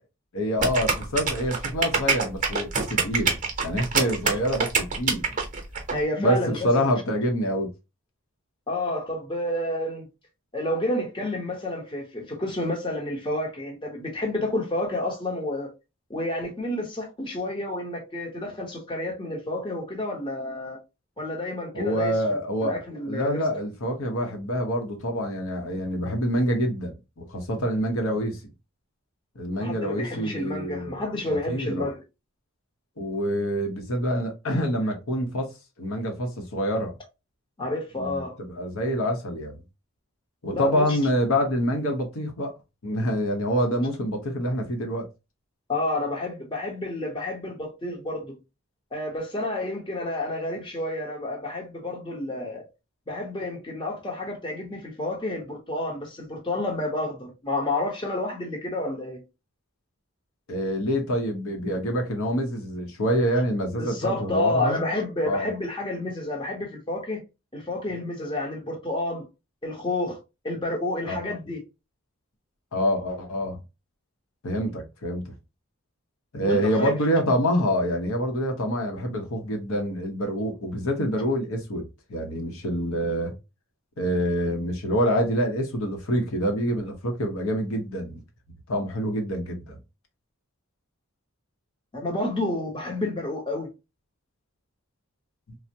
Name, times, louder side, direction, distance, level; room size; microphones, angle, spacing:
voice 1, 0.3-5.4 6.2-7.7 21.7-22.8 23.1-28.4 29.4-31.0 31.5-31.9 33.0-35.5 35.8-36.9 38.0-38.2 38.5-39.6 40.4-42.6 42.8-45.1 60.5-64.8 65.2-65.5 71.1-71.3 72.7-73.6 74.4-75.3 76.3-81.8 82.1-83.3 84.0-88.2 88.7-89.8, equal, 75° left, 0.8 m, -26 dB
sound 1, 0.6-5.9, right 5 dB, 35° right, 0.6 m, -25 dB
voice 2, 5.9-6.9 8.7-10.1 10.5-15.7 16.1-20.8 21.2-22.1 22.6-23.4 29.6-32.0 37.6-38.4 40.5-41.0 45.7-48.4 48.9-52.7 53.1-59.2 63.8-67.2 67.5-69.2 69.6-70.2 70.4-71.6 76.4-77.0 91.9-93.7, left 1 dB, 25° left, 0.7 m, -30 dB
3.3 x 2.1 x 2.6 m
head